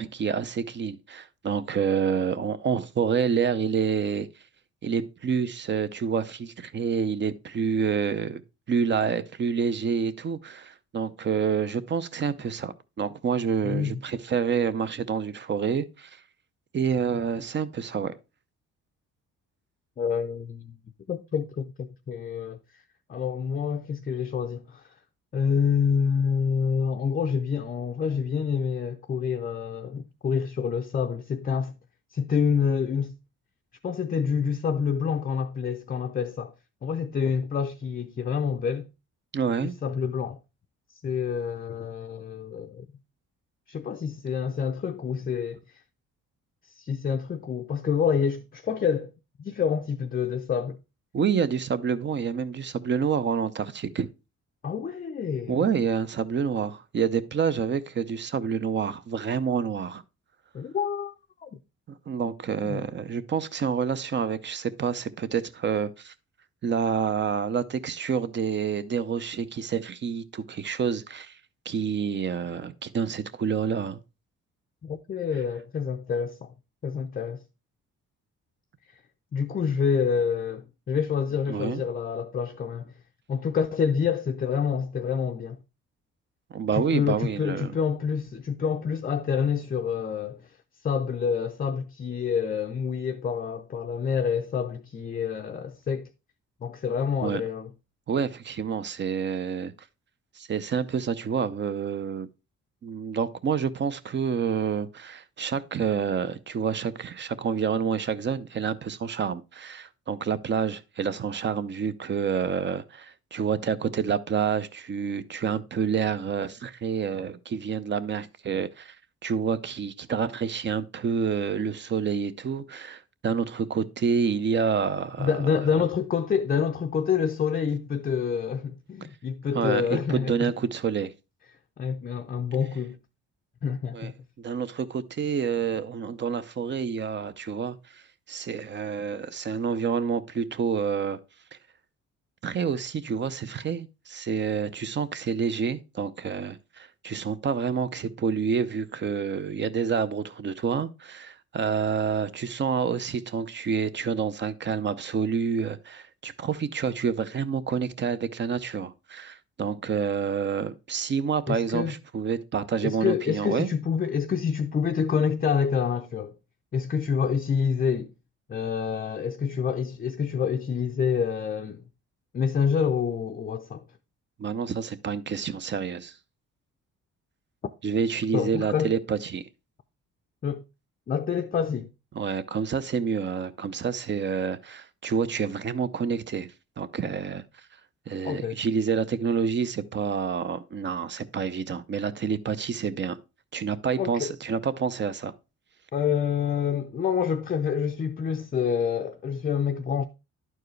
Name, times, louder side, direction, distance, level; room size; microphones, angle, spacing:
voice 1, 0.0-4.3 4.8-8.4 8.7-16.2 16.7-18.1 39.3-39.7 51.1-54.1 55.5-60.0 62.1-66.1 66.6-71.4 71.7-74.0 81.5-81.8 86.5-87.8 97.2-97.4 98.1-99.7 100.4-102.3 102.8-119.0 119.2-125.3 129.5-131.1 133.9-134.1 134.4-138.0 138.3-141.2 142.4-163.7 174.4-176.1 177.8-179.4 182.1-187.4 188.1-193.2 193.5-195.3, right 6 dB, 40° right, 0.6 m, -28 dB
voice 2, 20.0-20.8 21.1-22.6 23.1-24.8 25.3-31.7 32.1-33.1 33.8-36.5 36.8-38.9 39.6-40.4 41.0-42.9 43.7-45.6 46.7-49.1 49.4-50.8 54.6-55.7 60.5-61.1 61.4-61.6 62.6-62.8 74.8-76.5 76.8-77.4 79.3-82.9 83.3-85.6 86.7-90.4 90.8-96.1 96.6-97.7 125.2-130.5 131.8-133.0 133.6-134.1 161.5-162.0 162.8-166.3 166.7-168.1 168.5-171.8 172.3-173.8 178.3-178.9 180.4-180.6 181.1-181.9 188.2-188.6 194.0-194.3 195.9-200.0, left 7 dB, 30° left, 0.5 m, -27 dB
11.0 x 4.6 x 3.1 m
cardioid pair, 90°, 30 cm